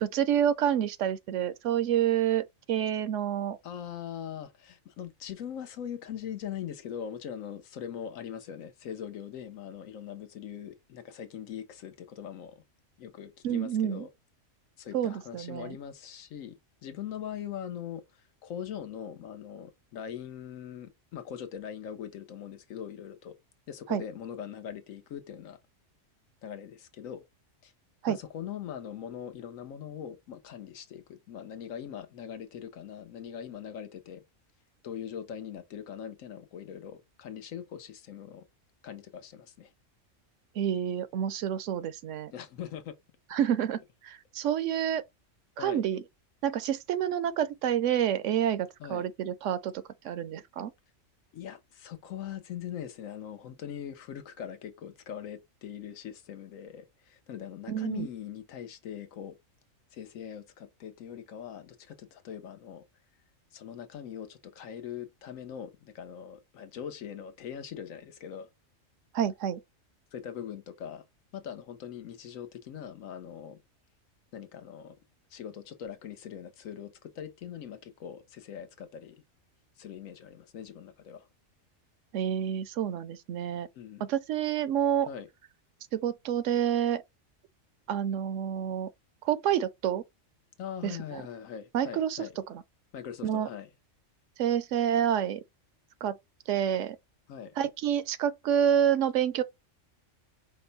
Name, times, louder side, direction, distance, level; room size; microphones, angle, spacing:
voice 1, 0.0-3.6 13.4-14.1 14.9-15.8 23.9-24.0 28.0-28.2 40.6-42.3 43.3-45.0 45.6-46.0 46.4-50.7 57.7-58.1 69.1-69.6 82.1-83.7 84.0-85.1 85.9-87.0 87.9-88.9 89.2-90.0 90.8-91.2 91.7-92.6 93.2-93.5 94.4-95.4 96.0-96.2 96.5-97.0 97.6-99.4, right 9 dB, 75° right, 0.9 m, -28 dB
voice 2, 3.6-12.6 13.0-14.1 14.8-16.5 16.8-23.3 23.7-25.6 26.4-27.2 27.6-27.7 28.1-34.2 34.8-38.4 38.8-39.7 42.3-42.9 45.6-45.8 48.8-49.1 51.3-59.4 59.9-62.8 63.5-68.5 70.1-71.0 71.3-73.6 74.3-74.9 75.3-79.2 79.8-81.3 83.7-84.0 85.1-85.3 90.6-92.3 92.9-93.7 97.3-97.5, left 9 dB, 85° left, 1.2 m, -41 dB
5.2 x 2.2 x 3.9 m
omnidirectional pair, 1.3 m